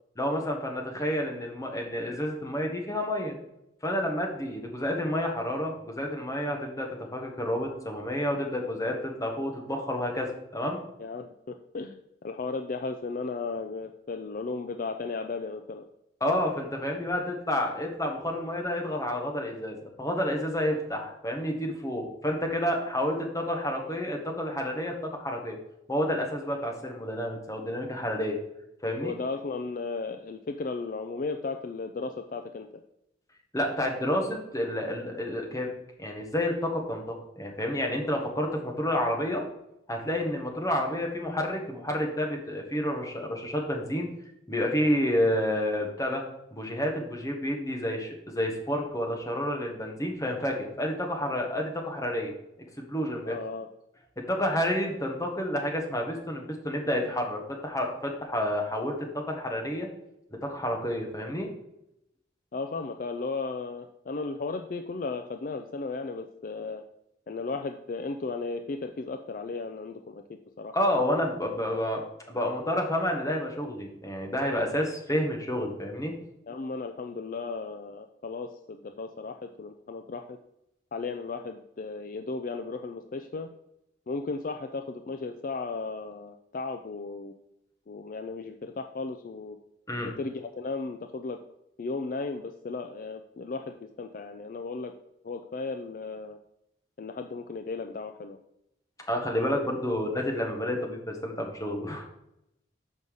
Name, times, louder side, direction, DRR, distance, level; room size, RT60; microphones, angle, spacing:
voice 1, 0.2-3.4 3.8-10.8 16.2-25.6 25.9-28.4 28.8-29.1 33.5-35.7 36.0-39.4 39.9-44.1 44.5-46.2 46.5-52.3 52.8-53.4 54.3-59.9 60.4-61.5 70.7-72.0 72.3-76.1 89.9-90.1 99.1-102.0, left 1 dB, 15° left, 1 dB, 1.2 m, -29 dB
voice 2, 11.0-15.9 29.0-32.8 53.3-53.7 62.5-66.8 67.3-70.7 76.5-80.4 80.9-83.5 84.1-87.3 87.9-89.6 90.2-91.4 91.8-94.9 95.2-96.4 97.0-98.4, left 3 dB, 45° left, 6 dB, 0.4 m, -35 dB
5.4 x 5.3 x 6.3 m, 0.83 s
head